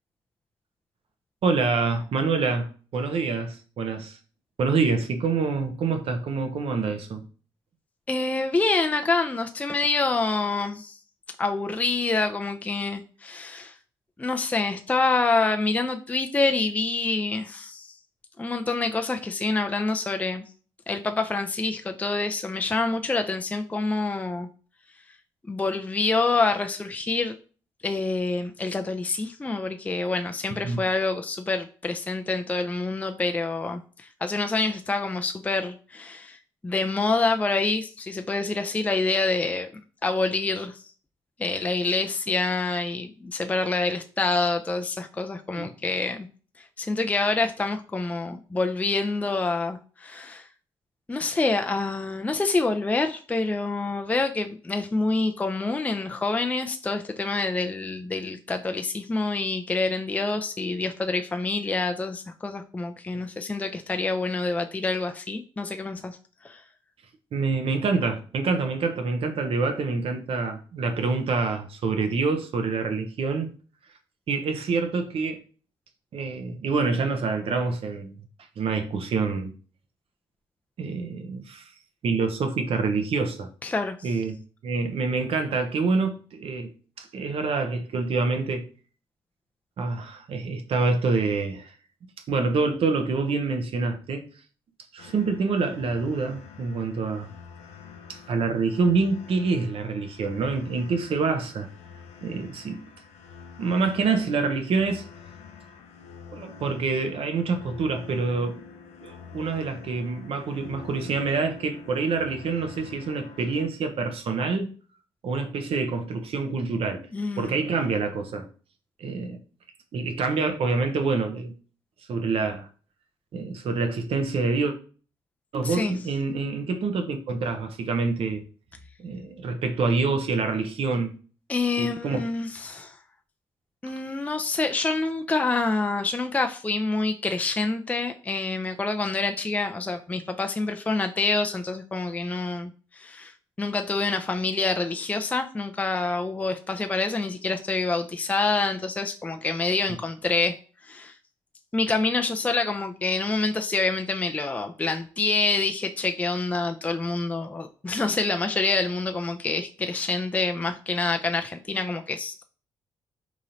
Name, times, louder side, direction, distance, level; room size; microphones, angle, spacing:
voice 1, 1.4-4.2 4.6-7.2 30.6-30.8 45.5-45.7 67.3-73.5 74.3-75.4 76.1-78.1 78.6-79.5 80.8-81.6 82.0-83.5 84.0-84.4 84.6-86.7 87.0-88.7 89.8-91.7 92.3-94.3 94.9-97.3 98.1-101.7 102.2-102.8 103.6-105.0 106.3-108.6 109.0-114.7 115.2-117.1 117.4-118.5 119.0-119.4 119.9-121.5 122.1-122.7 123.3-124.7 125.5-128.4 129.0-131.1 131.8-132.2, right 4 dB, 60° right, 0.7 m, -26 dB
voice 2, 8.1-11.0 11.4-13.7 14.2-17.9 18.4-20.4 20.9-24.5 25.5-27.3 27.8-36.4 36.6-40.8 41.4-46.3 46.8-50.5 51.1-66.2 66.4-66.6 83.6-84.0 117.1-117.5 125.6-126.0 131.5-133.0 133.8-143.3 143.6-150.5 150.8-151.1 151.7-162.4, left 3 dB, 15° left, 0.4 m, -27 dB
sound 1, 95.0-113.6, left 6 dB, 80° left, 0.5 m, -46 dB
3.7 x 3.0 x 2.7 m
supercardioid pair, 55°, 11 cm